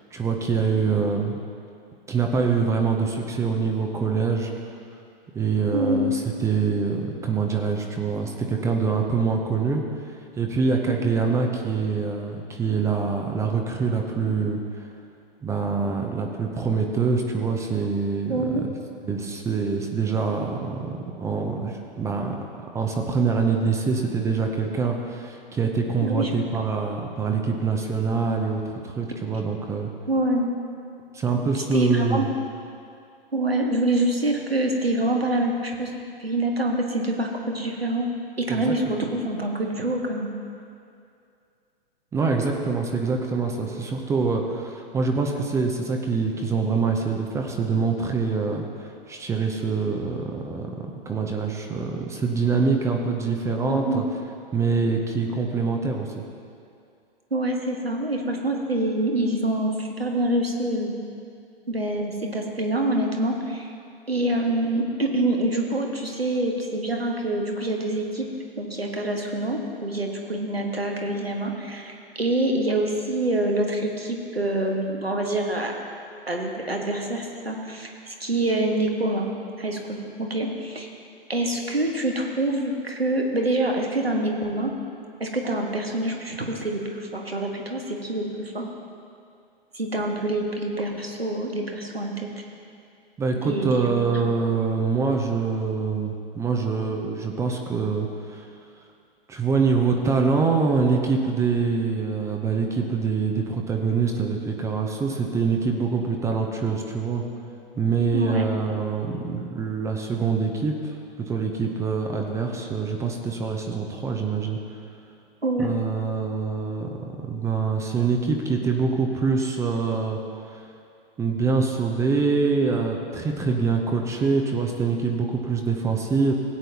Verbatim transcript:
Tu vois qu'il a eu, euh, qu'il n'a pas eu vraiment de succès au niveau collège. Et euh, c'était, euh, comment dirais-je, tu vois, c'était quelqu'un de un peu moins connu. Et puis il y a Kageyama qui est, euh, qui est la, la recrue la plus, ben, la plus prometteuse, tu vois. C'est, euh, c'est, c'est déjà en, ben, en sa première année de lycée, c'était déjà quelqu'un qui a été convoité par, par l'équipe nationale et autres trucs, tu vois. Donc euh, Ouais. c'est un peu ce. C'était vraiment. Ouais, je voulais juste dire que c'était vraiment pas la même chose que Hinata. En fait, c'est deux parcours différents. Et quand même, ils se Exactement. retrouvent en tant que duo, quand même. Ouais, exactement, c'est exactement ça. C'est surtout, euh, moi je pense que c'est c'est ça qu'ils qu'ils ont vraiment essayé de faire, c'est de montrer, euh, je dirais, ce, euh, comment dirais-je, euh, cette dynamique un peu différente, mais qui est complémentaire aussi. Ouais, c'est ça. Et franchement, c'est- ils ont super bien réussi euh, ben, cet aspect-là, honnêtement. Et euh, du coup, tu sais, tu sais bien que du coup, il y a deux équipes. Donc, il y a Karasuno, où il y a du coup Hinata, Kageyama. Et il y a aussi euh, l'autre équipe, euh, bon, on va dire euh, ad- adversaire, c'est ça, ce qui est Nekoma High School. Ok. Est-ce que tu trouves que. Bah déjà, est-ce que dans Nekoma, est-ce que tu as un personnage que tu trouves c'est le plus fort? Genre, d'après toi, c'est qui le plus fort? Si t'as un peu les, les persos, les persos en tête Bah écoute, des, des joueurs. euh, moi je, moi je, je pense que, tu vois, niveau talent, l'équipe des, euh, bah, l'équipe des, des protagonistes avec les Carasso, c'était une équipe beaucoup plus talentueuse, tu vois. Mais Ouais. euh, la seconde équipe, plutôt l'équipe euh, adverse, euh, je pense que c'était sur la saison trois, j'imagine. Ouais. Euh, ben, c'est une équipe qui était beaucoup plus euh, bien soudée, euh, très très bien coachée, tu vois, c'était une équipe beaucoup plus défensive.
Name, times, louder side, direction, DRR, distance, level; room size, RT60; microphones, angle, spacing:
voice 1, 0.1-1.4 2.1-4.5 5.3-9.8 10.4-14.9 15.4-18.4 19.1-20.9 21.2-22.3 22.7-29.9 31.1-32.3 38.5-38.7 42.1-50.7 51.1-54.0 54.5-56.2 93.2-98.5 99.3-107.2 107.8-114.6 115.6-116.9 117.2-120.2 120.5-120.6 121.2-126.3, right 4 dB, 10° right, 2 dB, 0.6 m, -25 dB
voice 2, 5.7-6.1 10.9-11.0 18.3-18.6 26.0-26.3 30.1-30.5 31.5-32.3 33.3-35.9 36.2-38.1 38.4-40.3 53.7-54.0 57.3-60.9 61.7-63.7 64.1-68.3 68.6-75.7 76.3-79.3 79.6-80.9 81.3-84.7 85.2-88.7 89.7-92.1 93.4-94.0 108.1-108.5 115.4-115.7, right 1 dB, 90° right, 1 dB, 1.5 m, -26 dB
16.5 x 9.1 x 2.9 m, 2.4 s
figure-of-eight pair, 110°, 29 cm